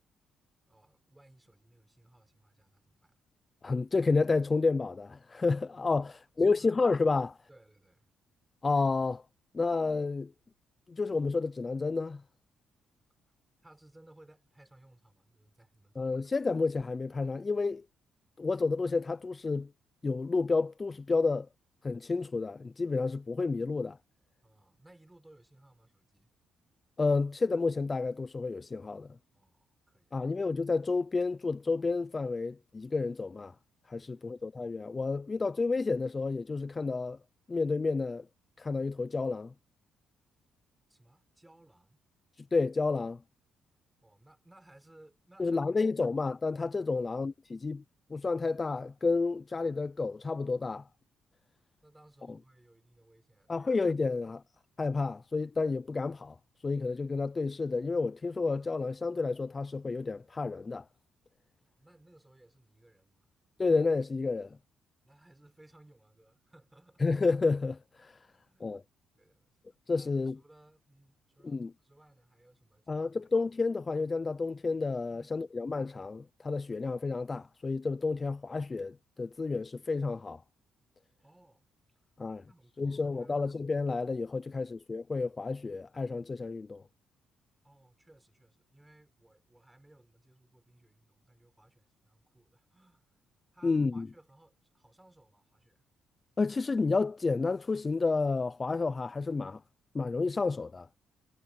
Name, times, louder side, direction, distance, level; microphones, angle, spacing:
voice 1, 0.7-3.2 6.0-6.7 7.5-8.1 13.6-16.1 24.4-26.3 29.3-30.2 34.0-34.4 40.9-42.0 44.0-46.2 46.9-47.2 51.8-53.7 61.7-63.3 65.0-67.0 68.2-68.8 69.1-69.6 69.9-73.1 75.1-75.4 81.2-82.0 82.5-83.5 84.4-84.5 87.6-93.2 93.5-95.8, right 1 dB, 10° right, 5.9 m, -61 dB
voice 2, 3.6-6.1 6.4-7.4 8.6-9.2 9.5-10.3 10.9-12.2 16.0-17.8 18.4-19.7 20.0-21.5 21.8-24.0 27.0-29.1 30.1-33.5 33.9-37.2 37.5-38.3 38.6-39.5 42.5-43.2 45.4-47.8 48.1-50.9 53.5-54.4 54.8-56.4 56.6-60.8 63.6-64.6 67.0-68.2 68.6-68.8 69.9-70.4 71.4-71.7 72.9-80.4 82.2-82.4 82.8-86.8 93.6-94.1 96.4-99.6 99.9-100.9, left 4 dB, 30° left, 0.7 m, -30 dB
cardioid pair, 90°, 0 cm